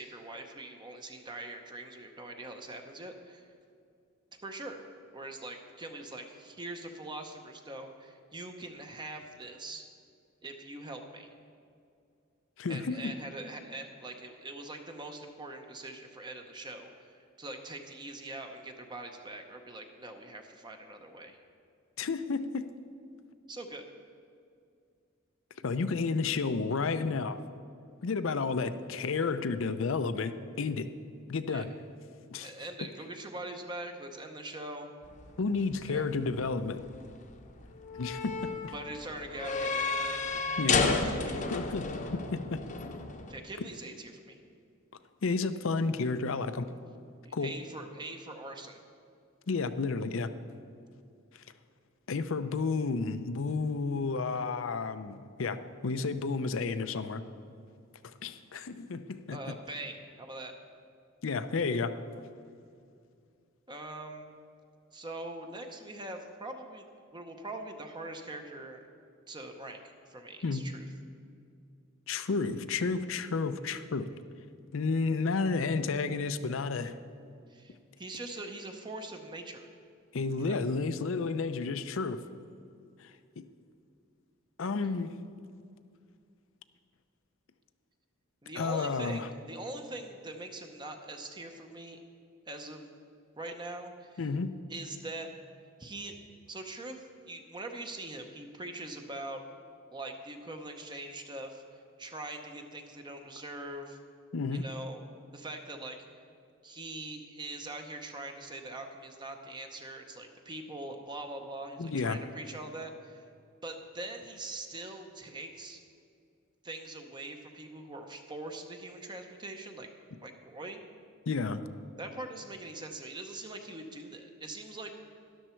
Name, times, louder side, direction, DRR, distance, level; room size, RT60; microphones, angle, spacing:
voice 1, 0.0-3.5 4.4-4.8 5.1-9.8 10.4-11.3 12.7-21.4 23.5-23.8 31.5-31.7 32.4-34.9 35.9-36.1 38.7-40.2 40.9-41.4 43.3-44.4 47.2-48.8 59.3-60.5 63.7-64.3 64.9-66.8 67.1-68.8 69.3-69.8 70.1-70.8 77.5-79.7 80.4-80.6 88.4-92.0 92.5-92.9 93.4-94.2 94.7-95.3 95.8-96.2 96.5-99.4 99.9-101.6 102.0-104.0 104.5-105.0 105.3-106.0 106.6-113.2 113.6-115.8 116.6-119.9 120.2-120.8 122.0-124.9, right 2 dB, 20° right, 5 dB, 0.8 m, -43 dB
voice 2, 12.6-13.1 22.0-22.7 25.6-27.4 28.0-30.9 31.3-31.7 32.3-32.5 35.4-36.8 38.0-38.7 40.6-40.9 41.5-41.9 42.3-42.6 45.2-46.7 47.3-47.5 49.5-50.3 52.1-57.2 58.0-59.4 61.2-61.9 70.4-70.7 72.1-74.1 74.7-77.0 80.1-82.2 83.0-83.1 84.6-85.1 88.6-89.3 94.2-94.5 104.3-104.6 111.8-112.2 121.3-121.6, left 4 dB, 65° left, 11 dB, 0.5 m, -31 dB
sound 1, 35.0-43.3, left 4 dB, 40° left, 0.8 m, -33 dB
12.5 x 11.5 x 4.5 m, 2.4 s
head